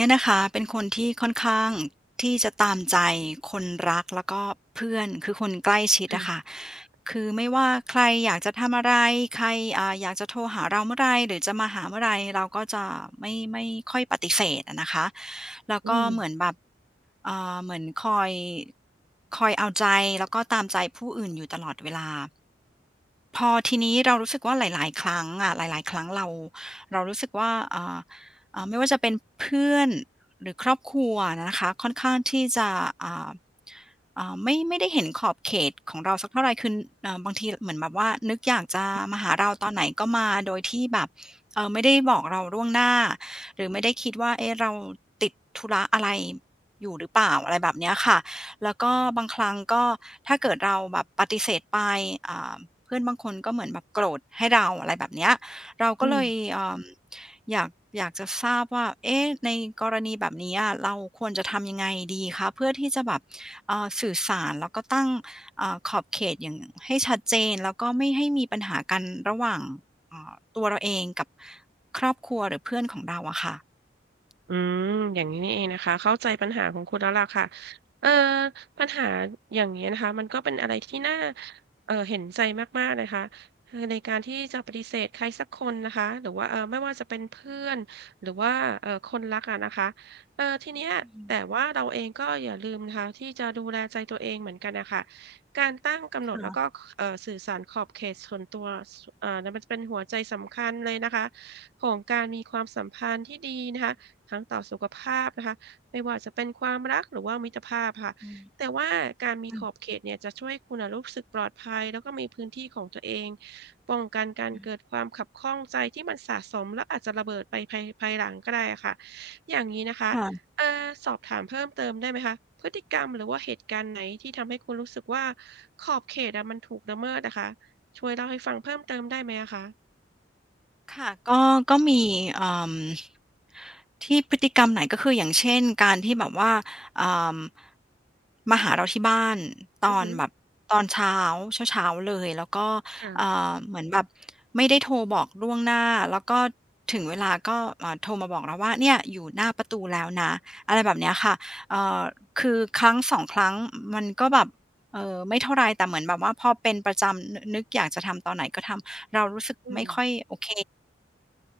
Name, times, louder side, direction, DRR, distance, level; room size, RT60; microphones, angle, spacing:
voice 1, 0.0-1.9 2.2-16.5 17.2-18.6 19.3-22.3 23.3-28.3 28.5-30.0 30.4-33.4 33.7-33.8 34.2-45.3 45.5-46.4 46.8-69.8 70.1-71.6 71.9-73.6 91.2-91.3 96.3-96.6 108.2-108.4 109.5-109.6 120.1-120.4 130.9-133.1 133.5-137.5 138.5-139.5 139.8-140.3 140.7-144.1 144.5-146.5 146.9-154.5 154.9-160.6, right 1 dB, 5° right, 0.7 m, -26 dB
voice 2, 15.8-16.2 56.0-56.3 74.5-77.8 78.0-81.6 81.9-120.2 120.6-122.4 122.6-127.5 127.9-129.7 140.0-140.2 143.0-143.2 159.7-160.0, right 7 dB, 60° right, 0.4 m, -30 dB
open air
head